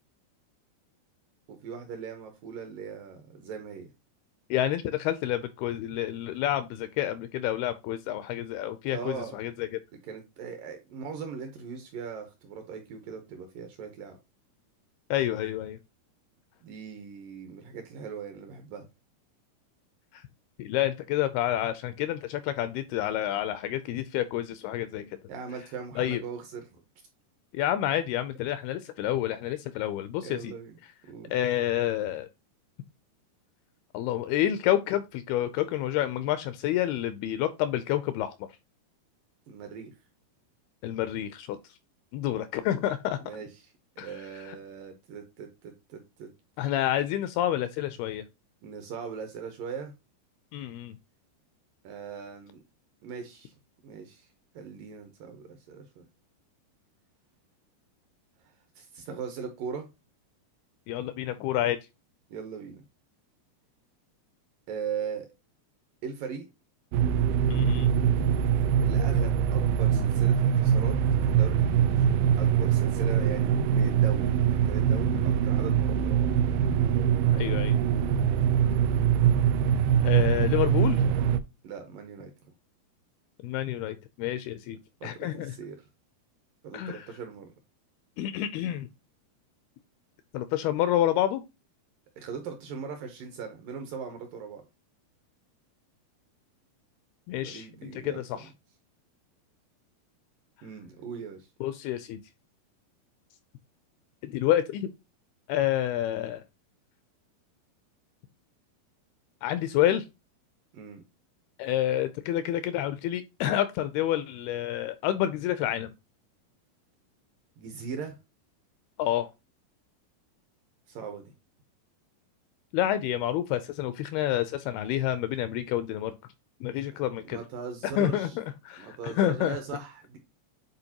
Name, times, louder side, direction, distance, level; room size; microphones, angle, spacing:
voice 1, 1.5-3.9 8.9-9.4 10.0-14.2 16.6-18.9 25.3-26.8 30.2-30.8 31.1-31.3 39.5-39.9 43.2-46.3 48.6-49.9 51.8-52.6 53.0-53.5 53.8-54.3 54.5-56.1 58.8-59.9 62.3-62.8 64.7-65.3 66.0-66.5 68.8-71.0 71.3-72.1 72.4-76.3 80.0-80.3 81.6-82.3 85.0-85.8 86.6-87.5 92.2-94.6 97.4-98.2 100.6-101.5 110.7-111.0 117.6-118.2 120.9-121.2 127.3-128.4 128.8-130.2, right 6 dB, 70° right, 2.2 m, -39 dB
voice 2, 4.5-9.7 15.1-15.8 20.1-20.2 20.6-25.0 26.0-26.2 27.5-30.5 31.3-32.3 33.9-38.3 40.8-41.6 42.1-43.2 44.0-44.1 44.5-44.6 46.6-48.2 50.5-51.0 60.9-61.8 67.5-67.9 77.3-77.8 80.0-81.0 83.4-85.5 86.7-87.0 88.2-88.9 90.3-91.4 97.3-98.5 101.6-102.2 104.2-104.9 105.5-106.4 109.4-110.0 111.6-115.9 119.0-119.3 122.7-126.1 126.6-127.4 128.0-129.6, left 12 dB, 85° left, 2.3 m, -28 dB
sound 1, 66.9-81.4, right 8 dB, 90° right, 2.2 m, -23 dB
9.6 x 4.2 x 2.9 m
omnidirectional pair, 4.9 m